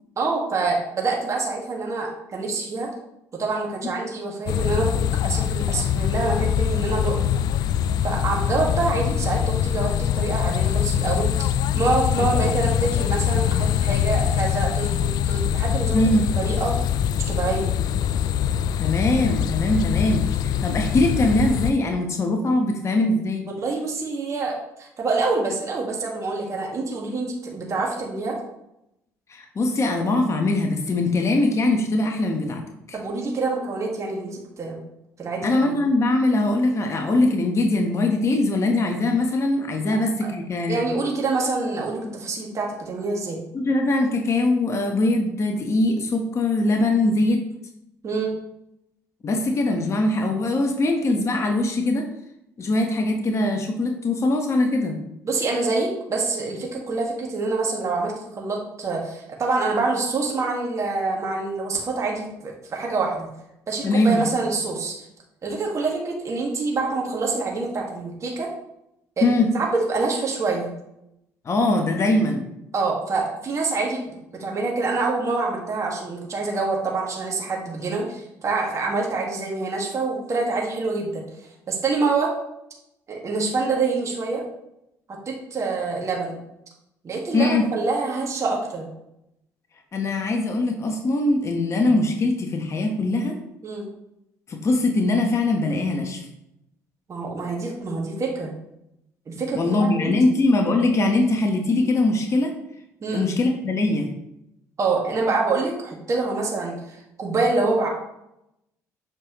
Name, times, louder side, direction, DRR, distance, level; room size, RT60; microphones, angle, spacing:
voice 1, 0.2-2.9 3.4-7.3 8.0-9.9 10.2-11.5 11.7-16.0 16.4-16.7 17.3-17.7 23.6-28.4 32.9-34.8 35.2-35.8 39.8-39.9 40.2-40.3 40.7-43.4 48.0-48.4 55.2-63.3 63.7-65.1 65.4-68.5 69.2-69.3 69.5-70.7 72.7-82.3 83.1-84.4 85.1-86.4 87.0-88.9 93.6-93.9 97.1-98.5 99.3-100.4 103.0-103.3 104.8-107.9, right 3 dB, 40° right, -1 dB, 1.8 m, -26 dB
sound 1, 4.5-21.7, left 9 dB, 60° left, 0.4 m, -23 dB
voice 2, 12.2-12.5 15.9-16.3 18.8-23.4 29.3-32.6 32.9-33.0 35.4-40.9 43.5-47.4 49.2-52.0 52.6-55.0 63.8-64.2 69.2-69.5 71.4-72.4 87.3-87.7 89.9-93.3 94.5-96.2 99.5-102.5 103.1-104.1, left 2 dB, 40° left, 3 dB, 1.1 m, -22 dB
7.3 x 5.1 x 3.0 m, 0.83 s
hypercardioid pair, 60°, 8 cm